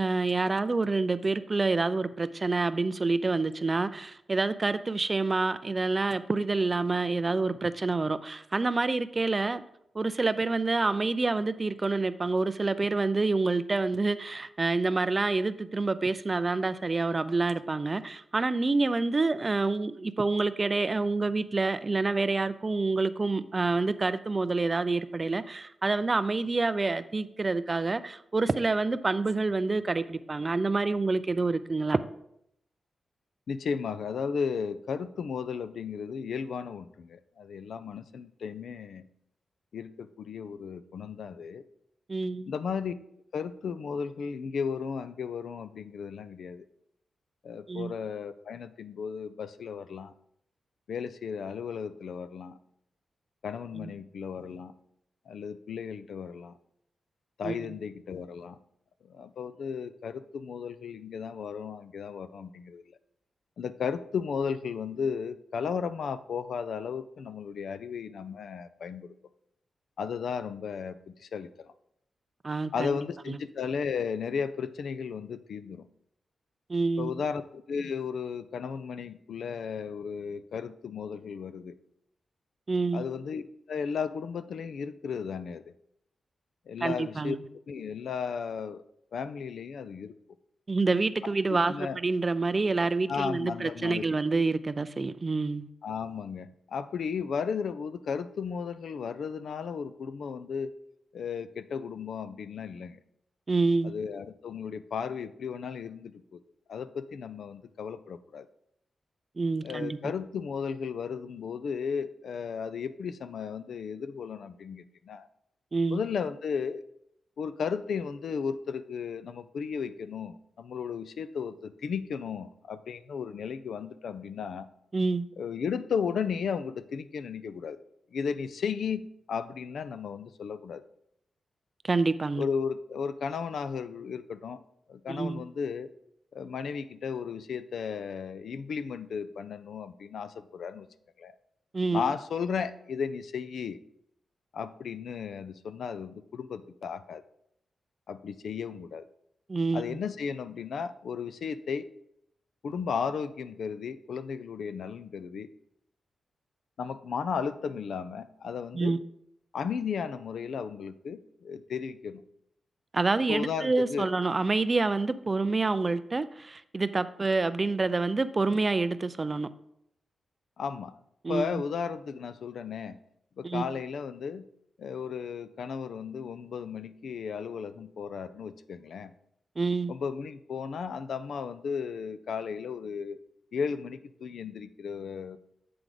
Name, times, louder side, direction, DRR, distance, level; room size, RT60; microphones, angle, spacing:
voice 1, 0.0-9.6 10.0-32.0 42.1-42.5 47.7-47.9 53.8-53.9 57.4-57.5 72.4-73.0 73.3-73.4 76.7-77.1 82.7-83.0 86.8-87.3 90.7-95.7 103.5-103.9 109.4-110.0 115.7-116.0 124.9-125.3 131.8-132.4 135.1-135.4 141.7-142.0 149.5-150.0 158.7-159.0 162.9-169.5 171.2-171.6 173.4-173.6 179.6-179.9, right 3 dB, 30° right, 13 dB, 0.3 m, -27 dB
voice 2, 33.5-39.1 39.7-41.6 42.5-42.9 43.3-46.7 47.4-50.1 50.9-52.6 53.4-54.7 55.3-56.5 57.4-58.6 59.0-62.9 63.6-69.1 70.0-71.7 72.7-75.8 77.0-81.8 82.9-83.4 83.7-85.7 86.7-87.4 87.7-88.8 89.1-90.1 91.6-92.0 93.1-94.0 95.8-100.7 101.1-103.0 103.8-106.4 106.7-108.5 109.6-115.3 115.9-116.8 117.4-124.7 125.4-127.8 128.1-129.0 129.3-130.8 132.3-134.6 134.9-135.9 136.3-140.9 141.2-141.3 141.9-143.8 144.5-147.2 148.1-149.1 149.7-151.9 152.6-155.5 156.8-159.0 159.5-162.2 163.3-164.1 170.6-171.0 171.3-173.0 173.4-174.5 174.8-179.1 179.9-183.2 183.5-185.4, left 6 dB, 75° left, 13 dB, 0.4 m, -34 dB
7.7 x 4.7 x 3.9 m, 0.74 s
wide cardioid pair, 130°, 0 cm